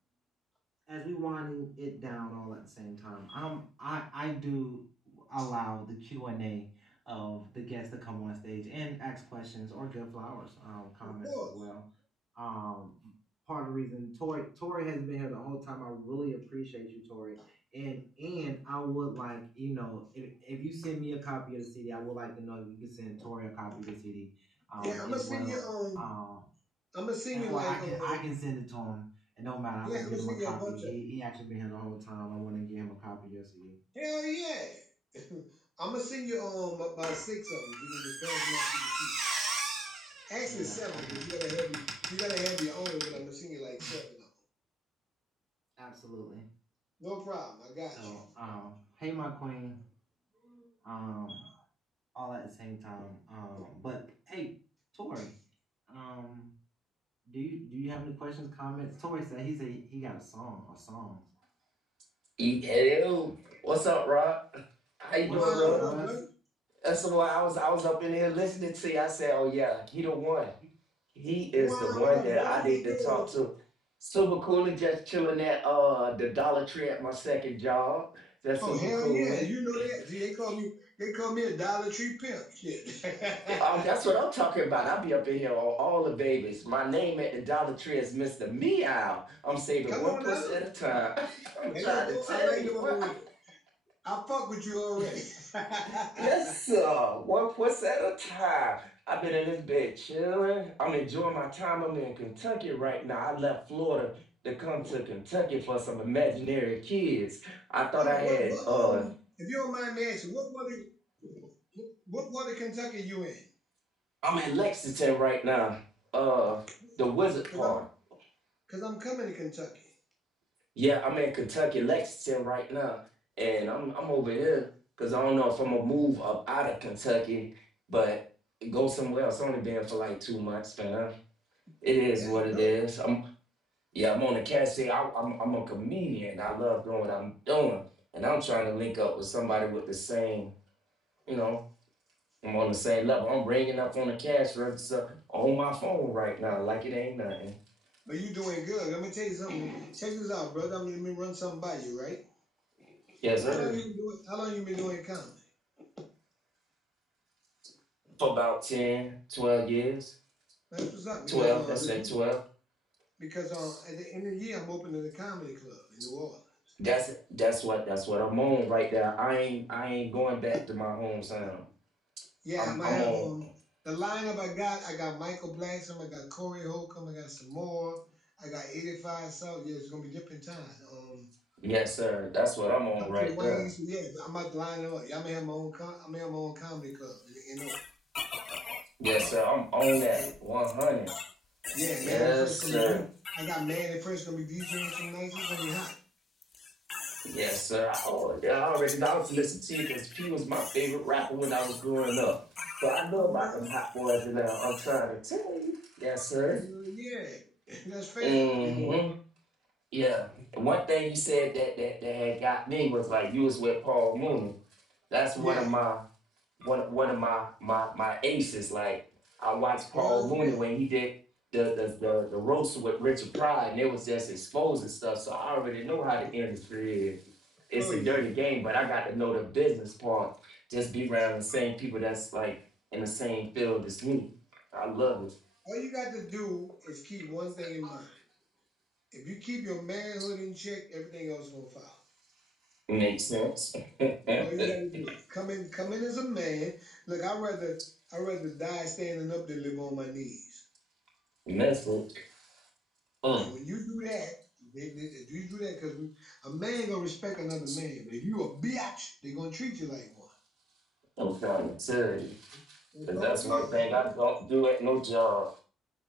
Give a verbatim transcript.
as we winding it down all at the same time, um, I, I do allow the Q and A of the guests to come on stage and ask questions or give flowers, um, Of comments as course. well. Um, Part of the reason Tori Tori has been here the whole time. I really appreciate you, Tori. And and I would like, you know, if, if you send me a copy of the C D, I would like to know if you can send Tori a copy of the C D um, Yeah, I'm gonna as send you well. um Um, I'm gonna send you or I like can I um can send it to him, and no matter, I'm yeah, gonna I'm gonna give him a send you a copy. bunch of He he actually been here the whole time. I want to give him a copy of your C D. hell yeah. I'm gonna send you um about six of them. You can just pass them off to the people. Actually Yeah, seven, because you gotta have you gotta have your own, but I'm gonna send you like seven of them. absolutely. No problem, I got you. So, um, hey, my queen. Um, all at the same time. Um, but hey, Tori. Um, do you do you have any questions, comments? Tori said he said he got a song or songs. Yo, what's up, Rob? How you What's doing, up, What up, bro? Russ? That's why I was I was up in here listening to you. I said, oh yeah, he the one. He is the one Wow, that I brother, need to talk good. to. Super cool and just chilling at uh the Dollar Tree at my second job. That's Oh super hell yeah, cool. you know that. See, they call me they call me a Dollar Tree pimp. Shit. Oh, that's what I'm talking about. I'll be up in here on all the babies. My name at the Dollar Tree is Mister Meow. I'm saving Come one on pussy now. at a time. I'm Ain't trying to no tell nothing you wrong with what. it. I fuck with you already. Yes, sir. One pussy at a time. I've been in this bed chilling. I'm enjoying my time. I'm in Kentucky right now. I left Florida to come to Kentucky for some imaginary kids. I thought I Oh, what had what uh um if you don't mind me asking, what part of what part of Kentucky you in? I'm in Lexington right now. Uh the Wizard Cause I'm Park. cause I'm coming to Kentucky. Yeah, I'm in Kentucky, Lexington right now, and I'm I'm over here because I don't know if I'm gonna move up out of Kentucky, but go somewhere else. Only been for like two months, man. It is That's what it dope. is. I'm yeah, I'm on the casting. I, I'm I'm a comedian. I love doing what I'm doing, and I'm trying to link up with somebody with the same, you know, I'm on the same level. I'm ringing up on the cash register on my phone right now, like it ain't nothing. But you doing good. Let me tell you something. Check this out, brother. I'm gonna run something by you, right? Yes, How long sir. you been doing how long you been doing comedy? For about ten, twelve years. That's what's up. Because twelve, uh let's say twelve. because uh at the end of the year I'm opening a comedy club in New Orleans. That's that's what that's what I'm on right there. I ain't I ain't going back to my hometown. Yeah, I'm I'm gonna I'm have on. um the lineup I got. I got Michael Blackson, I got Corey Holcomb, I got some more. I got eighty-five South. Yeah, it's gonna be different times. Um, Yes, sir. That's what I'm on Doctor right Wayne. there. So yeah, I'm about to line it up. Yeah, I'm gonna have my own. Com- I'm gonna have my own comedy club. You know. Yes, sir. I'm on that one hundred. Yeah, Manny Fresh Yes, gonna be. sir. I got Manny Fresh gonna be DJing some nights. It's gonna be hot. Yes, sir. Oh, yeah, I already know. I was listening to you because he was my favorite rapper when I was growing up. So I know Oh about them yeah. hot boys and now I'm trying to tell you. Yes, sir. Hell yeah. That's fair. Mm-hmm. Yeah. And one thing you said that, that that had got me was like you was with Paul Mooney. That's one of Yeah. my one one of my my my aces. Like I watched Paul Hell Mooney yeah. when he did the the the, the roast with Richard Pryor, and it was just exposing stuff. So I already know how the industry is. It's Oh a yeah. dirty game, but I got to know the business part. Just be around the same people that's like in the same field as me. I love it. All you got to do is keep one thing in mind. If you keep your manhood in check, everything else will follow. Makes sense. All you gotta do is come in, come in as a man. Look, I rather I rather die standing up than live on my knees. Message. And Mm. when you do that, they, they, if you do that, because a man gonna respect another man. But if you a bitch, they gonna treat you like one. I'm trying to tell you. That's Because all that's one good. thing I don't do at no job.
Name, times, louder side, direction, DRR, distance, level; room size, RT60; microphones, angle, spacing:
voice 1, 0.9-4.8 5.1-11.8 12.3-13.1 13.5-17.4 17.7-24.3 24.7-25.6 25.9-26.4 27.3-29.0 29.4-33.7 40.5-41.2 45.8-46.4 48.0-49.8 50.4-51.5 52.1-54.5 54.9-55.3 55.9-56.5 57.2-61.2 63.5-63.6 65.2-66.1, right 3 dB, 40° right, -3 dB, 3.0 m, -40 dB
voice 2, 11.0-11.6 17.4-17.5 23.2-23.3 23.7-23.8 24.8-26.1 26.9-28.2 29.8-31.0 33.9-34.8 35.1-35.5 35.8-39.1 40.3-41.8 42.1-44.3 47.0-48.2 51.3-51.5 55.1-55.2 65.3-66.2 71.5-73.4 78.6-84.1 89.9-90.6 90.9-91.0 91.7-93.6 94.0-96.5 102.6-103.0 104.7-104.9 108.0-109.1 109.4-110.9 111.2-111.5 111.7-113.4 116.8-116.9 117.5-117.8 118.7-119.9 132.2-132.8 147.3-147.4 148.1-152.2 152.8-155.3 160.7-162.1 163.2-166.4 170.1-170.2 171.4-171.5 172.4-173.4 173.8-178.0 178.4-181.3 183.0-187.8 190.1-190.3 191.7-193.0 193.3-195.9 203.1-203.7 206.5-207.4 207.7-209.0 215.4-215.7 219.9-220.6 226.2-226.3 227.7-228.3 235.6-238.2 239.1-242.0 243.3-243.4 244.4-247.8 248.1-250.6 253.4-260.4 262.9-264.2, left 1 dB, 10° right, -3 dB, 1.5 m, -37 dB
Squeak, 37.0-43.2 43.8-44.0, right 3 dB, 60° right, 1.3 m, -37 dB
voice 3, 62.4-63.3 63.6-64.6 65.0-65.8 66.8-70.5 71.2-73.5 74.0-79.5 79.7-79.8 83.6-93.0 96.2-96.4 96.7-104.1 104.4-109.0 114.2-115.8 116.1-116.6 117.0-117.8 120.8-123.0 123.4-124.7 125.0-127.4 127.9-128.2 128.6-131.2 131.8-133.2 133.9-137.8 138.1-140.5 141.3-141.6 142.4-147.5 153.2-153.7 158.2-160.1 161.3-162.4 166.8-171.6 172.6-173.3 181.6-183.6 189.0-191.1 192.0-193.0 195.6-195.7 197.3-202.4 202.8-205.7 206.0-206.6 208.2-209.1 209.9-210.3 210.5-214.5 215.1-215.9 216.6-219.0 219.4-221.1 221.5-227.2 227.7-232.5 232.9-234.3 234.7-235.3 237.8-237.9 242.9-244.7 251.5-252.2 253.2-253.5 257.7-257.8 261.2-262.6 263.1-265.5, right 1 dB, 85° right, -2 dB, 2.2 m, -29 dB
strangle pain, 186.9-187.0 187.6-189.5 189.8-191.3 191.6-192.2 192.6-193.9 194.6-195.9 196.4-197.6 197.9-198.2 198.7-199.5 199.7-203.1 203.6-205.0, left 5 dB, 25° left, 0.4 m, -39 dB
11.0 x 3.9 x 2.3 m, 0.34 s
cardioid pair, 170°, 0 cm